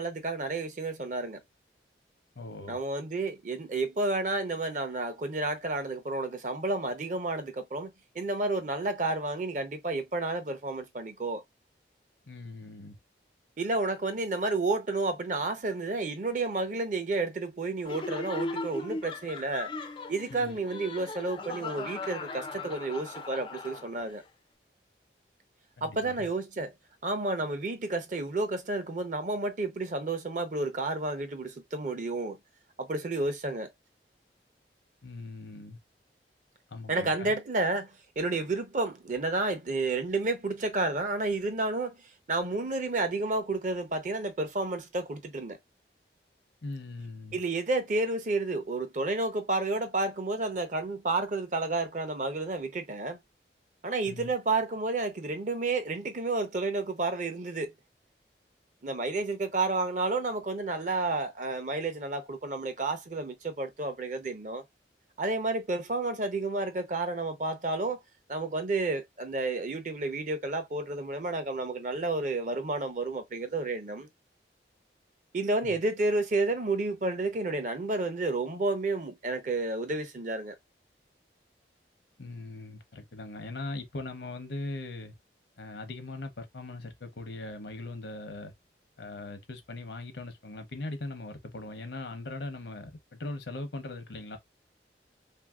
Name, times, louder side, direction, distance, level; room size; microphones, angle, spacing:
voice 1, 0.0-1.4 2.7-11.4 13.6-19.7 20.1-24.2 25.8-26.7 27.0-32.4 32.8-33.7 36.9-37.9 38.2-42.0 42.3-45.6 47.3-53.2 53.8-57.7 58.8-64.6 65.2-68.0 68.3-74.1 75.3-80.5, right 2 dB, 45° right, 0.6 m, -31 dB
voice 2, 2.4-2.8 12.3-13.0 20.3-20.6 25.8-26.3 35.0-35.8 36.7-37.4 46.6-47.4 54.1-54.3 75.6-75.8 82.2-85.1 85.6-88.5 89.0-94.4, left 2 dB, 80° left, 0.7 m, -40 dB
Laughter, 17.8-24.2, left 3 dB, 30° left, 0.3 m, -38 dB
3.2 x 2.6 x 2.3 m
head